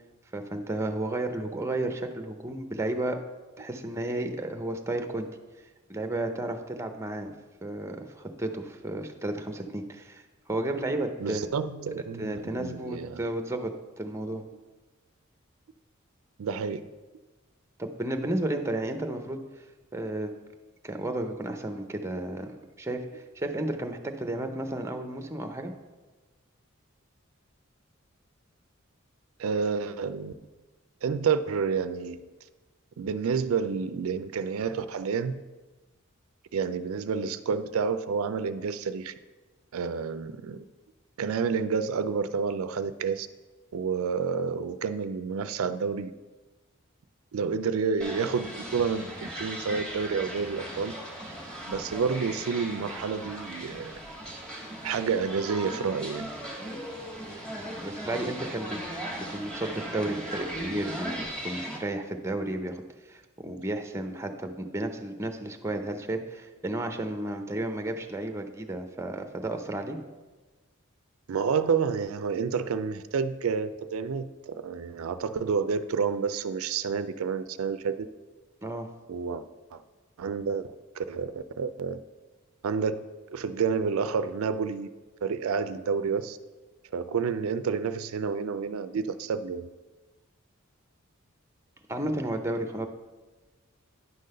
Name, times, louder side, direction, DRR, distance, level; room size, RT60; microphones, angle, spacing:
voice 1, 0.3-3.2 3.6-5.3 5.9-7.3 7.6-11.5 12.2-14.4 17.8-19.4 19.9-20.3 20.8-25.7 57.3-59.0 59.3-62.8 63.1-70.0 78.6-78.9 91.9-92.9, right 1 dB, 15° right, 6 dB, 0.6 m, -33 dB
voice 2, 11.2-13.2 16.4-16.8 29.4-30.3 31.0-32.2 33.0-35.4 36.5-39.1 39.7-40.6 41.2-43.3 43.7-46.1 47.3-50.9 51.7-54.0 54.8-56.3 71.3-78.1 79.1-79.4 79.7-79.8 80.2-82.0 82.6-83.0 83.3-84.9 85.2-86.4 86.9-89.7, right 5 dB, 80° right, 12 dB, 0.4 m, -29 dB
sound 1, 48.0-61.8, right 1 dB, 5° left, 1.6 m, -38 dB
9.8 x 3.8 x 6.5 m, 1.2 s
head